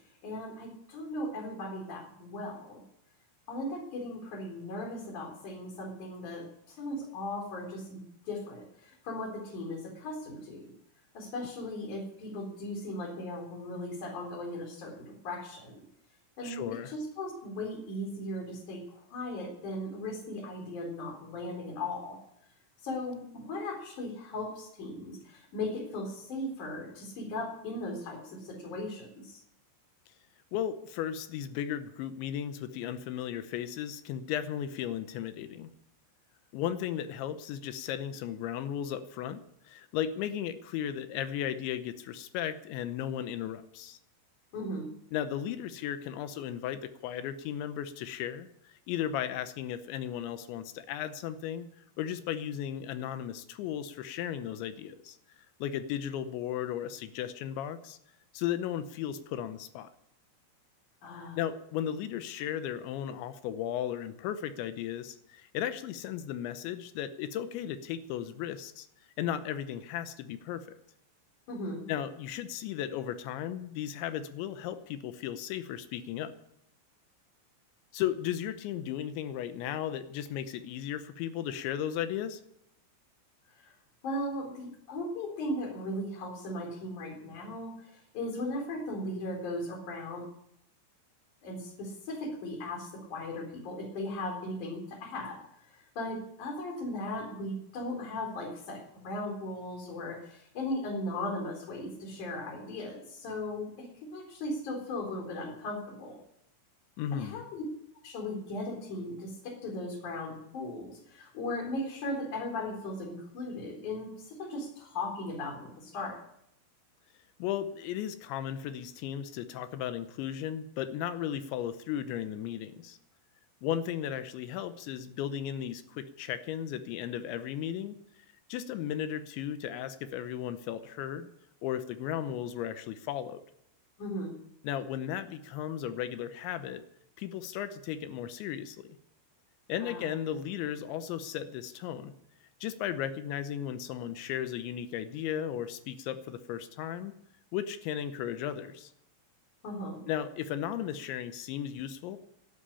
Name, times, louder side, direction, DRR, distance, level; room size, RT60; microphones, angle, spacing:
voice 1, 0.2-2.8 3.5-8.0 8.2-10.7 11.1-15.8 16.4-22.2 22.8-29.4 44.5-44.9 61.0-61.4 71.5-71.9 83.6-83.7 84.0-90.2 91.4-95.4 95.7-103.9 104.1-106.2 107.1-107.6 108.0-116.2 134.0-134.3 139.8-140.1 149.6-150.0, left 1 dB, 40° left, 1 dB, 4.7 m, -37 dB
voice 2, 16.4-16.9 30.5-35.7 36.5-44.0 45.1-51.7 52.0-55.2 55.6-58.0 58.3-59.9 61.4-68.9 69.2-70.7 71.9-76.3 77.9-82.4 107.0-107.4 117.4-123.0 123.6-128.0 128.5-131.3 131.6-133.4 134.6-136.8 137.2-138.9 139.7-142.1 142.6-147.1 147.5-148.9 150.1-152.2, left 10 dB, 75° left, 11 dB, 2.8 m, -35 dB
12.0 x 10.0 x 10.0 m, 0.76 s
omnidirectional pair, 6.0 m